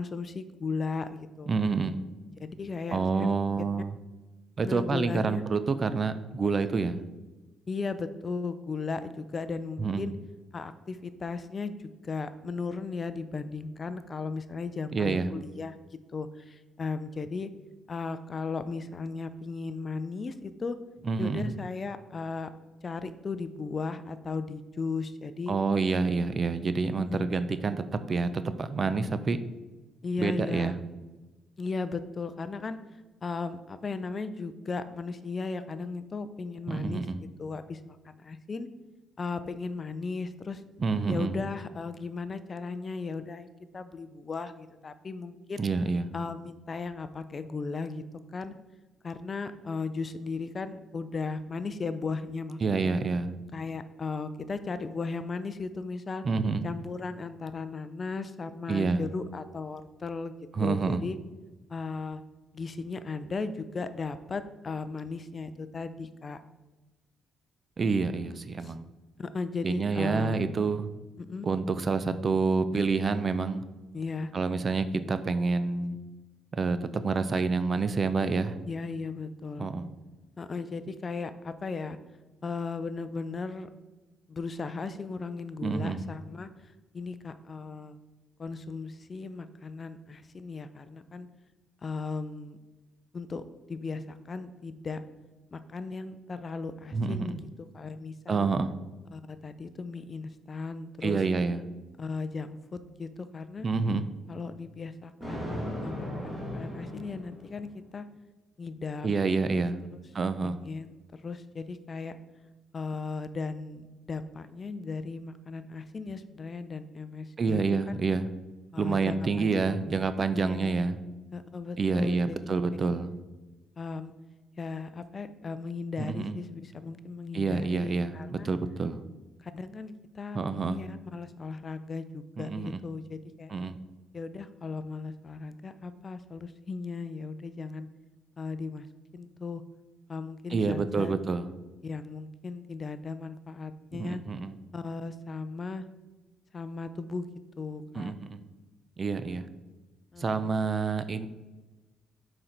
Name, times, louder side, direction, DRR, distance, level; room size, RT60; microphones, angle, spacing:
voice 1, 0.0-1.5 2.4-3.3 4.7-5.4 7.7-10.1 10.5-15.8 16.1-17.5 17.9-20.8 21.2-22.5 22.8-25.6 26.9-27.2 30.0-30.7 31.6-37.1 37.4-38.7 39.2-40.6 41.1-43.5 43.7-45.7 46.1-48.0 48.3-48.5 49.0-53.0 53.5-56.2 56.6-60.3 60.6-61.2 61.7-62.2 62.5-66.4 68.6-68.7 69.2-70.5 71.2-71.5 73.9-74.3 78.7-79.7 80.4-82.0 82.4-83.7 84.3-88.0 88.4-91.3 91.8-92.6 93.1-93.4 93.7-95.0 95.5-98.5 99.1-101.2 102.0-103.7 104.3-108.0 108.6-109.6 109.9-110.0 110.4-112.2 112.7-117.6 117.9-118.0 118.7-120.0 120.3-120.8 121.3-122.4 123.8-124.1 124.6-128.5 129.4-133.5 134.1-137.9 138.4-138.9 139.1-139.6 140.1-141.1 141.8-144.2 144.7-145.8 146.5-147.3 147.6-148.1 150.1-150.5, left 4 dB, 35° left, 12 dB, 0.4 m, -36 dB
voice 2, 1.5-2.0 2.9-4.0 4.6-7.0 9.8-10.1 14.9-15.3 21.0-21.5 25.5-29.4 30.2-30.8 36.7-37.3 40.8-41.4 45.6-46.1 52.6-53.3 56.2-56.7 58.7-59.0 60.5-61.0 67.8-68.9 69.6-70.9 71.4-73.6 74.3-76.0 76.5-78.6 79.6-79.9 85.6-86.0 96.9-97.3 98.3-98.7 101.0-101.6 103.6-104.1 109.0-109.8 110.1-110.6 117.4-118.3 118.8-121.0 121.8-123.2 126.0-126.4 127.3-129.0 130.3-130.8 132.4-132.8 133.5-133.8 140.5-141.5 143.9-144.6 147.9-148.4 149.0-149.5 150.2-151.3, right 4 dB, 40° right, 12 dB, 0.4 m, -28 dB
Thunder, 105.2-107.7, equal, 15° right, 2.1 m, -37 dB
6.3 x 4.3 x 3.9 m, 1.1 s
cardioid pair, 90°, 0 cm